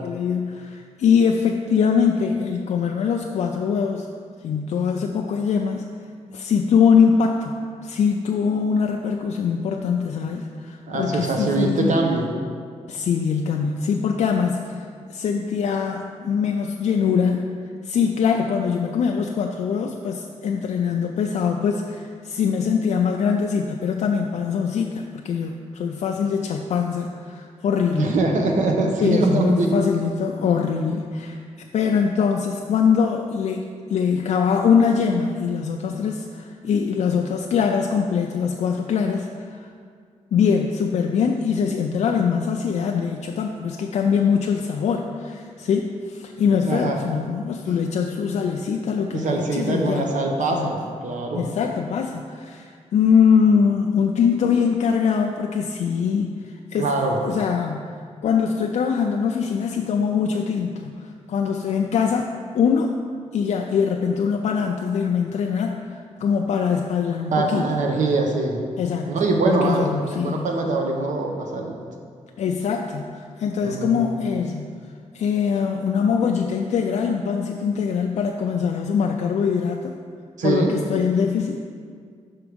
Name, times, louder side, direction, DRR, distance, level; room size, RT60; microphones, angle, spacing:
voice 1, 0.0-4.1 4.4-5.9 6.3-12.0 12.9-14.8 15.1-17.5 17.8-28.2 29.0-39.7 40.3-50.1 50.5-50.7 51.3-56.9 57.2-57.9 58.2-62.3 62.5-63.0 63.3-67.7 68.8-69.1 69.5-70.5 72.4-74.7 75.1-80.0 80.4-81.6, left 6 dB, 70° left, 2 dB, 0.4 m, -23 dB
voice 2, 10.9-12.3 28.0-29.8 46.7-47.0 49.1-51.5 56.7-57.2 67.3-68.6 69.1-71.7 73.6-74.0 80.4-80.7, right 3 dB, 90° right, 2 dB, 0.9 m, -23 dB
6.1 x 4.7 x 5.0 m, 2.1 s
wide cardioid pair, 180°, 12 cm